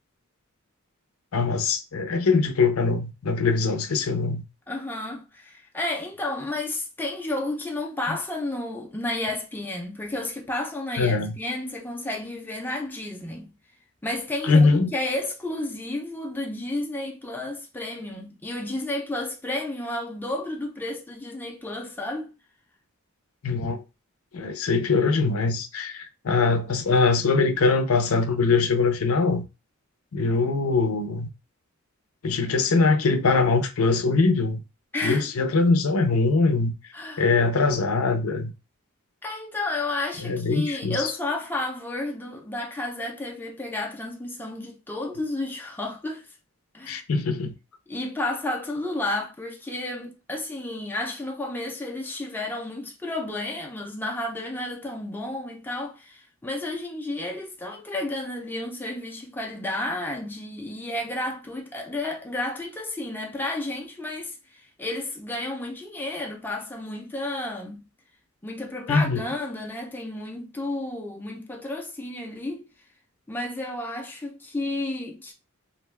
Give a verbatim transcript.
Ah, mas é aquele de colocar no, na televisão, esqueci o nome. Aham. É, então, mas tem jogo que não passa no, na E S P N, porque os que passam na É. E S P N você consegue ver na Disney. Mas tem jogo que Uhum. é exclusivo do Disney Plus Premium. E o Disney Plus Premium é o dobro do preço do Disney Plus, sabe? Não. É, isso aí piorou demais. A, a, a Sul-Americana ano passado, quando o Cruzeiro chegou na final, eu, eu tive que assinar aquele Paramount Plus horrível. E, eu- e a transmissão é ruim, é atrasada, Então, eu acho é bem que eu difícil. sou a favor do, da Cazé T V pegar a transmissão de todos os jogos e passar tudo lá, porque, assim, acho que no começo eles tiveram muitos problemas, o narrador não era tão bom e tal, mas hoje em dia eles estão entregando ali um serviço de qualidade e é gratuito, é gra- gratuito assim, né, pra gente, mas eles ganham muito dinheiro, passa muita, muita Uhum. propaganda, né, tem muito, muito patrocínio ali, mas eu acho que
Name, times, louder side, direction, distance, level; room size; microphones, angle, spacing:
voice 1, 1.3-4.4 11.0-11.3 14.4-14.9 23.4-23.8 24.3-29.4 30.1-31.3 32.2-34.6 35.0-36.7 37.2-38.5 40.2-41.1 46.9-47.5 68.9-69.2, left 4 dB, 85° left, 0.5 m, -22 dB
voice 2, 4.7-13.5 14.0-22.3 34.9-35.2 36.9-37.3 39.2-46.3 46.7-47.0 47.9-64.4 64.8-67.8 68.4-72.7 73.3-75.3, left 2 dB, 10° left, 0.5 m, -31 dB
2.5 x 2.2 x 3.2 m
head